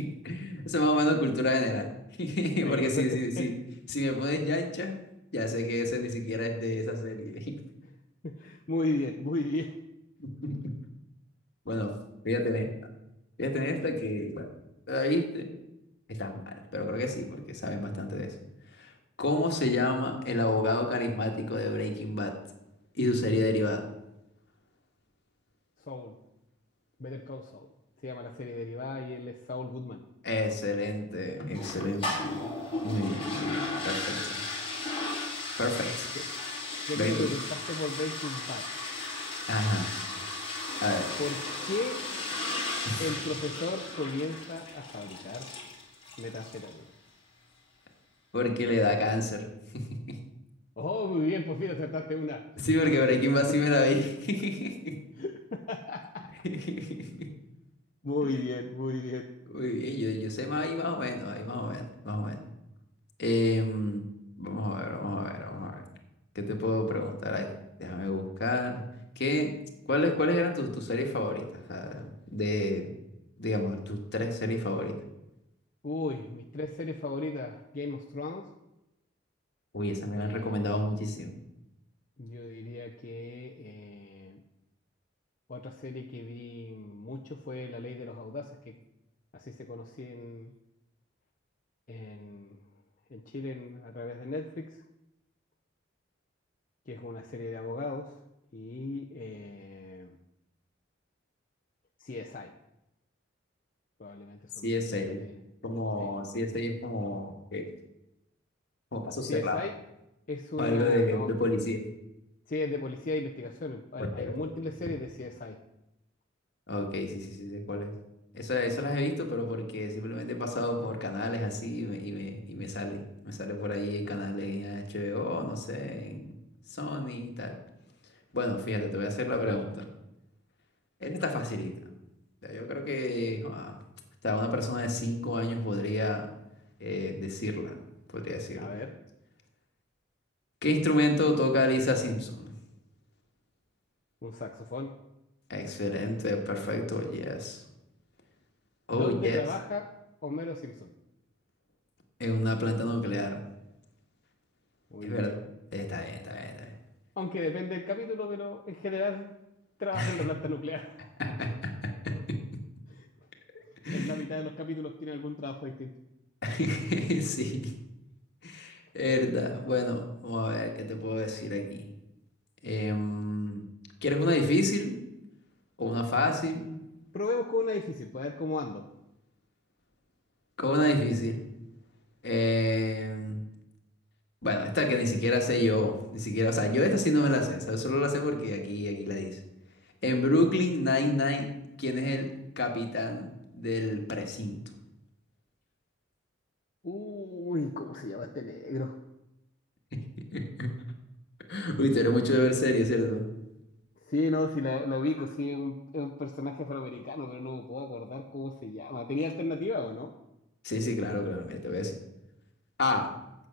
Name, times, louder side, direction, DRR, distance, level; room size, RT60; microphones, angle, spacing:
voice 1, 0.0-1.9 2.2-3.5 3.9-5.0 5.3-7.6 10.2-10.7 11.6-11.9 12.2-12.7 13.4-14.5 14.9-15.5 16.2-16.4 16.7-18.3 18.8-18.9 19.2-22.4 22.9-23.9 30.2-32.4 32.8-34.3 35.6-36.1 36.9-37.3 39.4-39.9 40.8-41.1 42.8-43.0 48.3-49.5 49.7-50.2 52.6-55.0 56.4-57.3 59.5-62.5 63.2-64.1 64.4-65.8 66.3-67.5 67.8-68.8 69.2-69.5 69.9-72.9 73.4-75.0 79.7-81.4 104.6-105.2 105.6-107.7 108.9-109.6 110.6-111.8 114.0-114.4 116.7-117.9 118.3-126.3 126.8-127.5 128.3-129.8 131.0-131.7 132.4-133.8 134.2-136.3 136.8-137.8 138.1-138.8 140.6-142.5 145.5-147.6 148.9-149.4 152.2-153.4 155.0-155.3 155.7-156.7 159.9-160.3 161.2-162.4 163.8-164.3 166.4-167.7 168.4-171.9 172.6-173.6 174.0-175.0 175.8-176.8 180.6-181.4 182.2-183.4 184.4-189.4 190.0-191.5 191.8-194.6 200.3-200.7 201.5-203.3 210.6-211.9 212.8-213.1, left 1 dB, 60° left, 4 dB, 1.5 m, -29 dB
voice 2, 2.6-3.5 8.2-9.7 25.9-26.2 27.0-27.7 28.0-30.0 36.2-36.3 36.9-38.7 41.2-42.0 43.0-45.5 46.2-46.9 50.8-52.5 55.2-56.3 58.0-59.3 75.8-78.5 80.1-80.9 82.2-84.4 85.5-88.7 89.3-90.5 91.9-92.6 93.1-94.8 96.9-98.1 98.5-100.2 102.0-102.5 104.0-104.7 105.1-105.3 106.0-106.1 109.2-109.7 110.3-111.3 112.5-115.6 138.6-138.9 144.2-145.0 148.9-149.9 150.2-150.9 154.9-155.4 157.2-159.3 159.8-161.1 162.9-163.1 163.9-165.9 177.1-178.9 196.8-199.0 204.0-210.1, left 2 dB, 45° left, 1 dB, 0.7 m, -35 dB
sound 1, 31.5-46.8, left 2 dB, 30° left, 2.3 m, -35 dB
8.0 x 7.8 x 5.9 m, 0.87 s
head